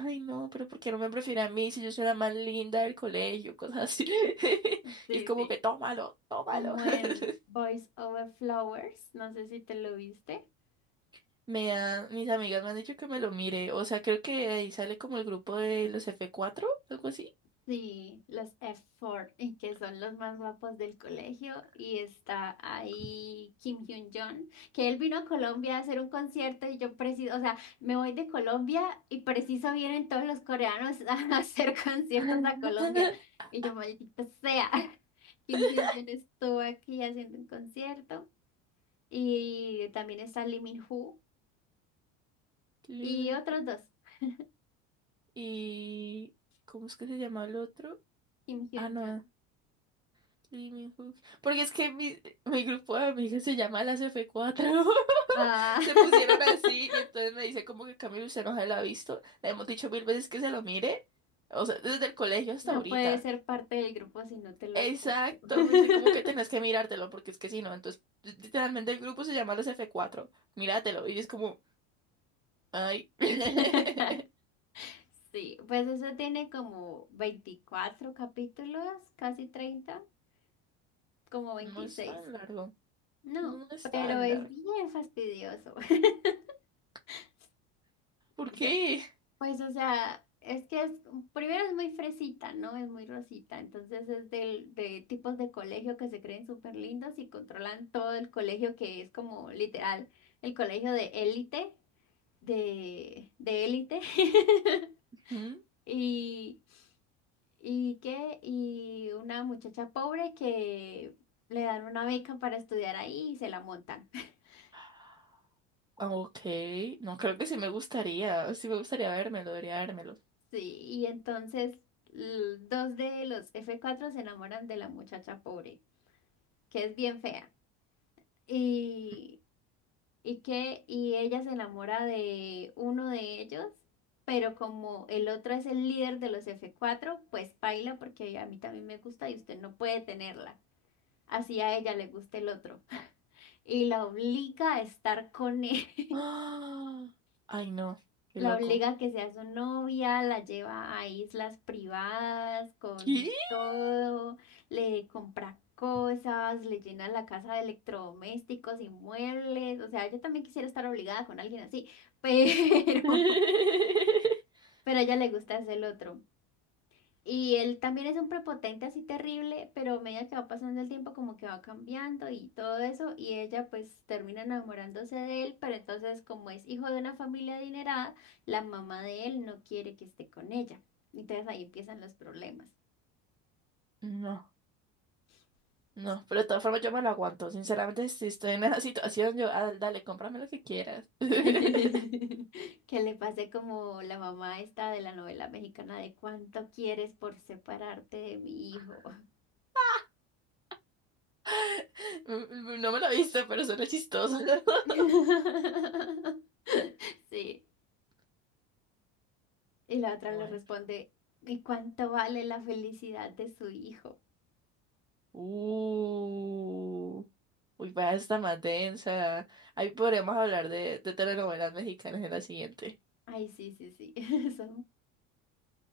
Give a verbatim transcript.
ay no, pero ¿por qué no me prefiere a mí si yo soy la más linda del colegio? Cosas así. Y es Sí, como que sí. tómalo, tómalo. Como en Boys Over Flowers, no sé si te lo viste. Me da, mis amigas me han dicho que me lo mire. O sea, creo que ahí sale como el grupo de los F cuatro, algo así. Sí, los F cuatro, y que son los más guapos del colegio. Y está ahí Kim Hyun Jong, que él vino a Colombia a hacer un concierto y yo preciso, o sea, me voy de Colombia y preciso vienen todos los coreanos a hacer conciertos a Colombia. Y yo, maldita sea, Kim Hyun Jong estuvo aquí haciendo un concierto. Y también está Lee Min Ho y otros dos, Y ¿cómo es que se llama el otro? Kim Ah, Hyun Jong. no. Lee Min-ho. Porque es que mi, mi grupo de amigas se llama las F cuatro. Ah, Se pusieron así, y entonces me dice como que Camilo usted no se la ha visto. Le hemos dicho mil veces que se lo mire. O sea, desde el colegio hasta no puede ahorita. ser parte del grupo si no te lo has visto. Exacto, me dice como que tenés que mirártelo, porque es que si no, entonces literalmente el grupo se llama las F cuatro. Míratelo. Y es como, ay. Sí, pues eso tiene como veinticuatro capítulos, casi treinta, como No es veintiséis. tan largo. No, No es pero tan es largo. bien fastidioso. ¿Por Yo- qué? Pues, o sea, es que es, primero es muy fresita, ¿no? Es muy rosita. Entonces es del, de tipos de colegio que se creen súper lindos y controlan todo el colegio que es como literal el colegio de élite, de, de élite. ¿Mm? Y, y qué, y una muchacha pobre que le dan una beca para estudiar ahí y se la montan. Ah, ok, no creo que sí me gustaría, sí me gustaría vérmelo, debería vérmelo. Sí, y entonces l- dos de los F cuatro se enamoran de la muchacha pobre, que es bien fea. Y, y que, y ella se enamora de uno de ellos, pero como el otro es el líder de los F cuatro, pues baila porque a mí también me gusta y usted no puede tenerla. Así a ella le gusta el otro. Y la obliga a estar con él. Ah, ay, no, qué La loco. obliga a que sea su novia, la lleva a islas privadas ¿Qué? con todo, le compra cosas, le llena la casa de electrodomésticos y muebles. O sea, yo también quisiera estar obligada con alguien así, pero, pero a ella le gusta ese el otro. Y él también es un prepotente así terrible, pero a medida que va pasando el tiempo como que va cambiando y todo eso, y ella pues termina enamorándose de él, pero entonces como es hijo de una familia adinerada, la mamá de él no quiere que esté con ella. Entonces ahí empiezan los problemas. No, no, pero de todas formas yo me lo aguanto, sinceramente si estoy en esa situación, yo, ah, dale, cómprame lo que quieras. Que le pase como la mamá esta de la novela mexicana de cuánto quieres por separarte de mi hijo. No me lo viste, pero suena chistoso. Sí. Y la otra le Bueno, responde, ¿y cuánto vale la felicidad de su hijo? uh, uy, va, está más densa. Ahí podríamos hablar de, de telenovelas mexicanas en la siguiente. Ay, sí, sí, sí. Son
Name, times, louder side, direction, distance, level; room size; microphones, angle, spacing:
voice 1, 0.0-7.3 11.5-17.3 32.2-33.1 35.5-36.0 42.9-43.4 45.4-46.3 46.7-48.0 48.8-49.2 50.5-52.2 52.5-55.7 56.0-61.0 61.5-63.2 64.7-65.8 66.1-67.9 68.2-70.3 70.6-71.5 72.7-73.8 81.6-82.7 83.4-83.6 83.9-84.4 88.4-89.1 105.3-105.6 114.7-115.2 116.0-120.1 146.1-147.1 147.5-148.0 148.3-148.7 153.1-153.9 163.0-164.4 184.0-184.4 186.0-191.8 198.7-198.8 199.7-200.0 201.4-205.0 210.3-210.5 215.3-217.2 217.8-222.9, right 3 dB, 15° right, 0.4 m, -32 dB
voice 2, 5.1-5.5 6.5-10.4 17.7-33.1 33.5-35.0 35.2-38.3 39.1-41.2 43.0-44.4 48.5-49.1 55.3-57.1 62.6-64.9 65.4-66.2 73.6-74.1 74.7-75.0 75.3-80.0 81.3-82.2 83.2-83.6 83.9-86.6 87.1-87.3 88.5-88.7 89.4-100.1 100.4-101.7 102.4-104.9 105.3-105.5 105.9-106.8 107.6-111.1 111.5-114.7 120.5-121.8 122.1-125.8 126.7-127.5 128.5-129.4 130.2-133.7 134.3-140.5 141.3-143.1 143.4-146.2 148.4-163.2 164.9-166.2 167.3-179.9 180.4-180.8 181.1-182.7 191.3-199.2 204.9-207.6 209.9-211.0 211.4-214.1 223.3-224.8, left 8 dB, 50° left, 0.8 m, -33 dB
2.7 x 2.0 x 3.6 m
supercardioid pair, 95°, 34 cm